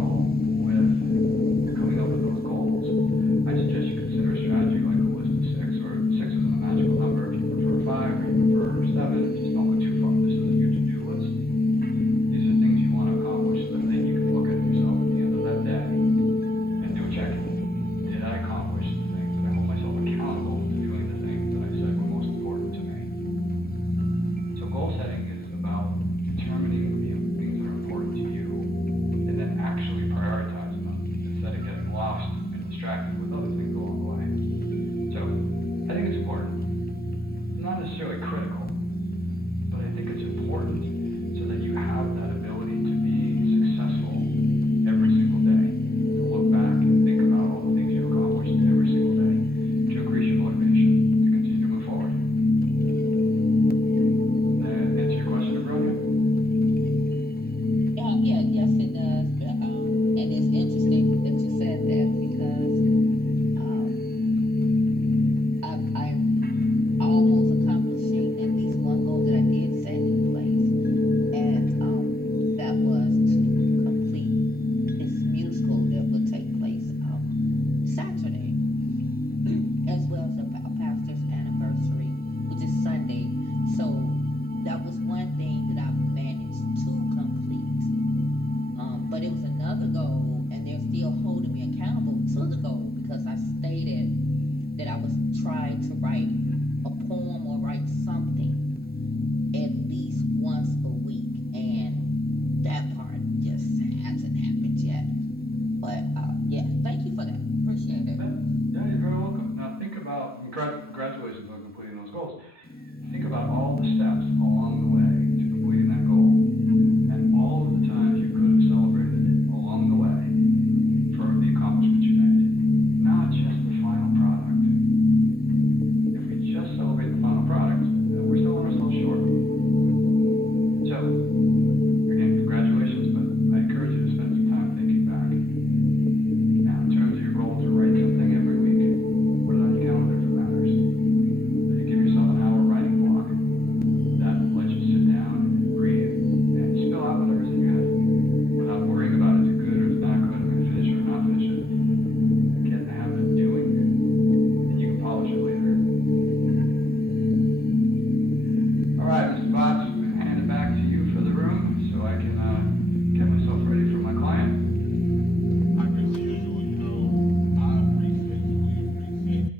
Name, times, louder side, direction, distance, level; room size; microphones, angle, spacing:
voice 1, 0.0-0.9 1.7-2.9 3.2-7.3 7.6-11.3 12.3-15.9 16.8-17.4 18.1-23.0 24.6-26.0 26.4-28.6 29.3-32.3 32.5-34.3 35.1-35.3 35.9-36.5 37.5-38.7 39.7-40.8 41.1-44.2 44.8-45.7 46.1-49.3 49.9-51.0 51.3-52.2 54.6-55.9 108.2-108.3 108.7-115.2 115.5-116.3 117.1-119.2 119.5-120.3 121.1-122.3 123.0-124.5 126.3-127.8 128.1-129.2 130.8-131.1 132.1-133.2 133.5-135.3 136.6-138.9 139.5-140.7 141.7-143.2 144.1-146.1 146.5-147.8 148.6-151.6 152.6-153.8 154.7-155.7 159.0-162.7 163.1-164.5, right 1 dB, 45° right, 6.4 m, -36 dB
voice 2, 0.7-1.6 2.9-3.6 4.5-5.1 6.1-6.2 6.7-7.0 7.6-7.8 8.3-8.6 9.1-9.2 9.6-10.7 12.4-12.8 13.4-13.6 14.2-14.4 14.8-14.9 16.0-16.3 20.0-20.2 21.9-22.0 43.4-43.7 44.8-45.7 46.3-47.8 48.1-49.4 50.6-51.4 52.4-52.6 53.1-54.1 55.0-55.1 55.8-56.7 58.2-58.3 58.6-58.8 59.9-60.2 60.5-61.2 61.8-62.1 62.7-63.1 64.7-64.9 65.2-65.3 67.0-67.8 68.2-68.3 69.2-69.6 70.0-70.3 71.0-71.6 72.8-73.8 113.9-114.1 114.4-114.6 114.9-115.2 115.7-117.5 118.0-118.9 119.3-119.4 119.8-120.0 120.3-120.5 121.3-121.5 121.8-123.2 124.1-124.6 125.0-125.3 128.3-128.5 129.2-129.4 129.7-130.7 131.1-132.8 133.4-133.6 134.9-135.1 136.4-137.1 137.7-140.1 140.6-141.2 141.9-143.2 143.8-143.9 144.2-144.3 144.8-145.2 145.8-146.1 146.4-146.5 146.8-146.9 147.2-148.2 148.5-148.7 149.1-150.3 151.2-151.4 151.9-152.4 153.3-154.5 155.4-156.6 157.2-157.5 157.7-157.8 163.0-164.0 165.0-165.2 165.5-166.1 167.1-167.9, left 2 dB, 15° left, 0.4 m, -21 dB
voice 3, 58.0-62.1 62.4-62.7 63.6-63.9 65.6-66.3 67.0-70.6 71.3-72.2 72.5-74.3 75.0-77.3 77.9-78.5 79.5-82.2 82.5-84.2 84.6-87.6 88.8-94.1 94.8-96.3 97.0-98.7 99.5-101.3 101.5-102.1 102.6-105.0 105.8-107.4 107.7-108.2, right 3 dB, 70° right, 2.0 m, -41 dB
voice 4, 165.7-169.4, left 1 dB, 80° left, 4.9 m, -44 dB
27.5 x 21.5 x 2.5 m
omnidirectional pair, 1.1 m